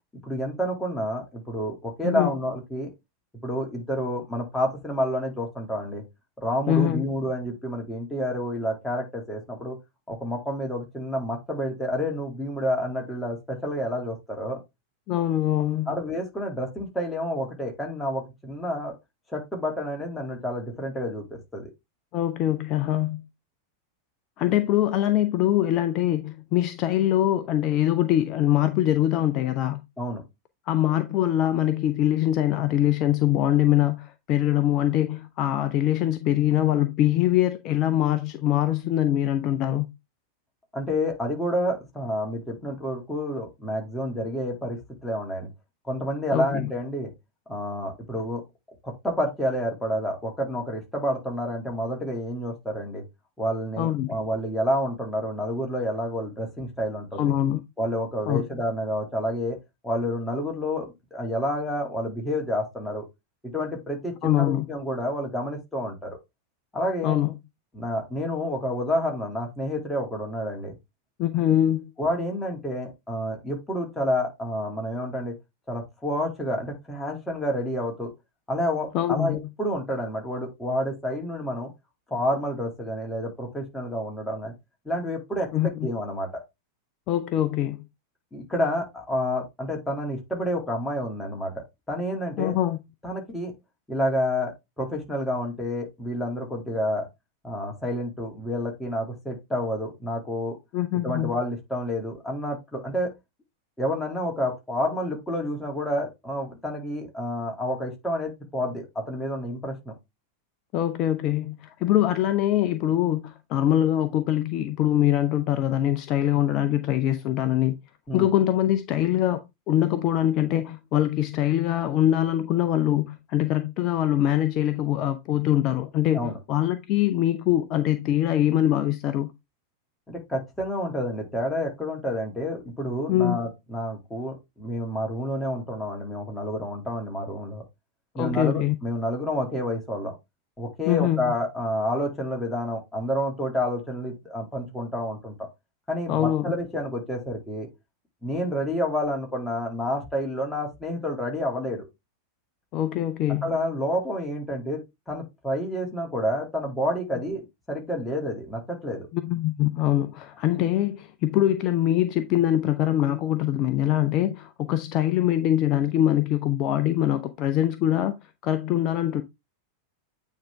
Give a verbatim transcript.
ఇప్పుడు ఎంతనుకున్నా, ఇప్పుడు ఒకేలా హుహు. ఉన్నోళ్ళకి ఇప్పుడు ఇద్దరు మన పాత సినిమాల్లోనే చూస్తుంటామండి. రాముడు, హుహు. భీముడు అని జెప్పి మనకి ఎన్టీఆర్ ఇలా క్యారెక్టర్స్ ఏసినప్పుడు ఒక మొఖం మీద ఒక చిన్న మచ్చ బెడితే, "అరే! నువ్వు భీముడా" అన్నట్టు ఇలా స్పెషల్‌గా ఎలా జూస్తారో, అవును. అవును. ఆడ వేసుకునే డ్రెస్సింగ్ స్టైల్ ఏమో ఒకటే. కానీ నా ఒక చిన్న షర్ట్ బటన్ అనేది నన్ను చాలా డిఫరెంట్‌గా జూపిస్తది. ఓకే. ఓకే. ఆహా! అంటే ఇప్పుడు అలానే ఇప్పుడు ఎలా అంటే మీ స్టైల్‌లో అంటే ఏదో ఒకటి మార్పులు జరుగుతా ఉంటాయి గదా! అవును. ఆ మార్పు వల్ల మనకి రిలేషన్స్ అయినా ఆ రిలేషన్స్ బాండ్ ఏమైనా పెరగడము అంటే ఆ రిలేషన్స్ పెరిగినా వాళ్ళ బిహేవియర్ ఎలా మార్చ్ మారుస్తుందని మీరంటుంటారు? అంటే అది గూడా ఆహ్, మీరు చెప్పినంత వరకు మాక్సిమం జరిగే పరిస్థితులే ఉన్నాయండి. కొంతమంది ఎలా ఓకే. అంటే అండి ఆహ్, ఇప్పుడు కొత్త పరిచయాలు ఏర్పడాల. ఒకరినొకరు ఇష్టపడుతున్నారంటే మొదటగా ఏం జూస్తారండి? వాళ్ళని అవునండి. ఆహ్, వాళ్ళు ఎలా ఉంటున్నారు? నలుగురిలో ఎలాగ వాళ్ళ డ్రెస్సింగ్ స్టైల్ ఉంటుంది. అవునవును. వాళ్ళు ఒక అవును. వేషధారణ గావచ్చు, అలాగే వాళ్ళు నలుగురిలో ఆహ్, ఎలాగా వాళ్ళు బిహేవ్ జేస్తున్నారు? ఇటువంటి ప్రతి చిన్న అవునవును. విషయం గూడా వాళ్ళు గమనిస్తూ ఉంటారు. అలాగే అవును. నా నేను ఒక ఉదాహరణ నా స్నేహితుడే ఒకడున్నాడండి. హుహు. వాడేందంటే ఆహ్, ఎప్పుడు చాలా ఆహ్, మనం ఏమంటామండి చాలా ఫాష్‌గా అంటే ఫ్యాషన్‌గా రెడీ అవుతూ అలా వ అలా అవును. ఎప్పుడూ ఉంటాడనమాట. వాడు వాడి సైడ్ నుండి మనం ఫార్మల్ డ్రెస్ గాని, లేదా ప్రొఫెషనల్‌గా ఉండడం గాని, ఇలాంటివి ఎప్పుడు ఎక్స్‌పెక్ట్ హుహు. జేయమనమాట. ఓకే. ఓకే. ఇక్కడ ఆహ్, అంటే తనని ఇష్టపడే ఒక అమ్మాయి ఉందనమాట. తనేందంటే ఆహా! తనకి ఇలాగా ప్రొఫెషనల్‌గా ఉంటే వీళ్ళందరూ కొద్దిగా ఆహ్, సైలెంటు. వీళ్ళకి నాకు సెట్ అవ్వదు. నాకు హుహుహు. ఇటువంటి వాళ్ళు ఇష్టం లేదు అన్నట్లు అంటే ఎవరినన్నా ఒక ఫార్మల్ లుక్‌లో జూసినా గూడా ఆహ్, తనకి ఆహ్, ఆ ఒక ఇష్టం అనేది పోద్ది. అతని మీద ఉన్న ఇంప్రెషను. ఓకే. ఓకే. ఇప్పుడు అట్లానే ఇప్పుడు నార్మల్‌గా ఒక్కొక్కళ్ళకి ఇప్పుడు మీరంటుంటారు గదా! నేను స్టైల్‌గా ఉండడానికి ట్రై చేస్తుంటానని. ఇంకా హ్మ్. కొంతమంది స్టైల్‌గా ఉండకపోవడానికి అంటే వాళ్ళకి స్టైల్‌గా ఉండాలనుకున్న వాళ్ళు అంటే కరెక్ట్‌గా వాళ్ళు మేనేజ్ చేయలేకపో ఆహ్, పోతూ ఉంటారు. అంటే అవును. వాళ్ళకి మీకు అంటే తేడా ఏమని భావిస్తారు? అంటే ఖచ్చితంగా ఉంటదండి. తేడా ఎక్కడుంటదంటే, ఇప్పుడు నా హ్మ్. నాకు మేము మా రూమ్‌లోనే ఉంటున్నామండి. మేము ఒక నలుగురం ఉంటామండి మా రూమ్‌లో. మేము ఓకే. నలుగు ఓకే. మేము నలుగురం ఒకే వయసోళ్ళం. ఒకే హుహు. ఒక ఆహ్, ఆలోచనల విధానం. అందరం తోటి ఆలోచనలు ఆహ్, పంచుకుంటా ఉంటుంటాం. కానీ బట్టల అవునవును. విషయానికొచ్చేసరికి, నేను రెడీ అవ్వాలనుకున్న నా స్టైల్‌లో నా స్నేహితుడు రెడీ అవ్వలేడు. ఓకే. ఓకే. అక్కడ లోపం ఏంటంటే, తను ట్రై చేసినా కూడా తన బాడీకది సరిగ్గా లేదది. నచ్చట్లేదు. హుహుహు. అవును. అంటే ఇప్పుడు ఇట్లా మీరు చెప్పిన దాని ప్రకారం నాకొకటి అర్థమైంది. ఎలా అంటే ఒక స్టైల్ మెయింటైన్ చేయడానికి మనకి ఒక బాడీ, మన ఒక ప్రెజెన్స్ కూడా కరెక్ట్ ఉండాలంటు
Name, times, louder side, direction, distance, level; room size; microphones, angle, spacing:
voice 1, 0.2-2.9 3.4-6.0 6.4-9.8 10.1-14.6 15.9-19.0 19.3-21.7 30.0-30.2 40.7-45.5 45.8-47.1 47.5-48.4 48.8-53.0 53.4-57.3 57.8-59.6 59.8-63.0 63.5-66.2 66.7-67.2 67.7-70.7 72.0-75.3 75.7-78.1 78.5-81.7 82.1-84.5 84.9-86.3 88.3-92.6 93.0-93.5 93.9-97.1 97.4-100.6 101.0-103.1 103.8-109.9 118.1-118.3 126.1-126.4 130.1-137.6 138.1-140.2 140.6-145.3 145.9-147.7 148.2-151.8 153.4-157.4 157.7-159.1, equal, 10° left, 2.2 m, -29 dB
voice 2, 6.7-7.0 15.1-15.9 22.1-23.2 24.4-29.8 30.7-39.9 46.3-46.7 53.8-54.1 57.2-57.6 58.3-58.4 64.2-64.7 67.0-67.3 71.2-71.9 78.9-79.4 85.5-85.9 87.1-87.8 92.4-92.8 100.7-101.3 110.7-117.7 118.1-119.4 119.7-129.3 133.1-133.4 138.2-138.7 140.9-141.3 146.1-146.5 152.7-153.5 159.1-168.2 168.4-169.2, left 12 dB, 40° left, 0.5 m, -23 dB
8.8 x 3.6 x 3.3 m
figure-of-eight pair, 90°, 0 cm